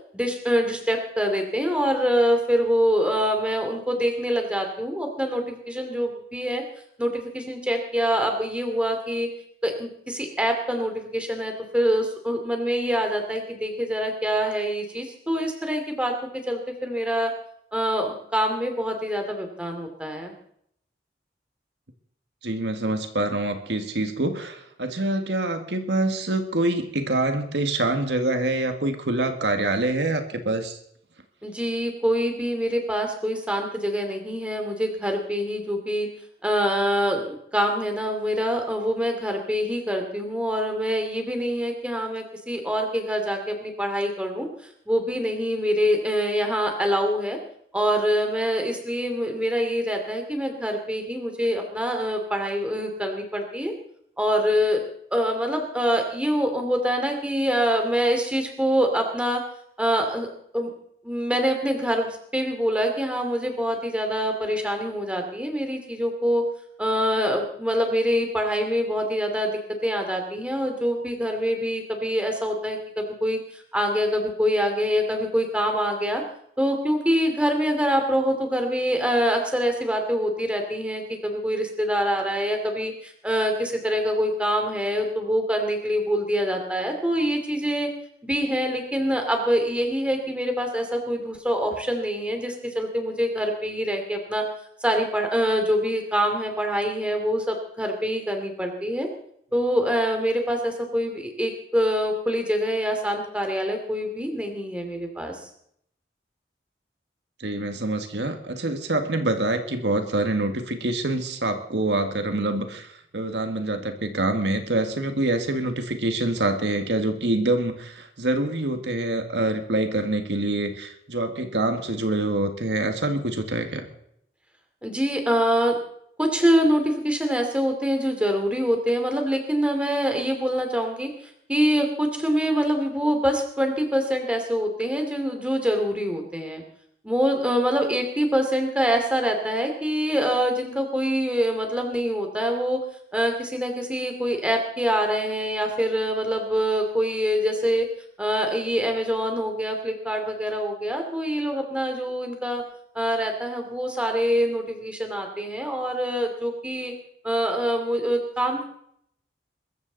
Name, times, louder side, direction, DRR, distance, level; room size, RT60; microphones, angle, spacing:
voice 1, 0.1-6.6 7.0-9.3 9.6-17.3 17.7-20.3 31.4-36.1 36.4-44.5 44.9-47.4 47.7-53.7 54.2-54.8 55.1-59.4 59.8-60.3 60.5-60.7 61.0-66.4 66.8-69.5 69.8-76.2 76.6-87.9 88.2-94.4 94.8-99.1 99.5-105.5 124.8-125.8 126.2-131.1 131.5-136.6 137.0-142.8 143.1-147.9 148.2-152.6 152.9-156.9 157.2-158.7, equal, 5° right, 4 dB, 2.6 m, -25 dB
voice 2, 22.4-30.8 107.4-123.9, right 2 dB, 85° right, 6 dB, 1.8 m, -25 dB
22.0 x 14.5 x 4.1 m, 0.70 s
head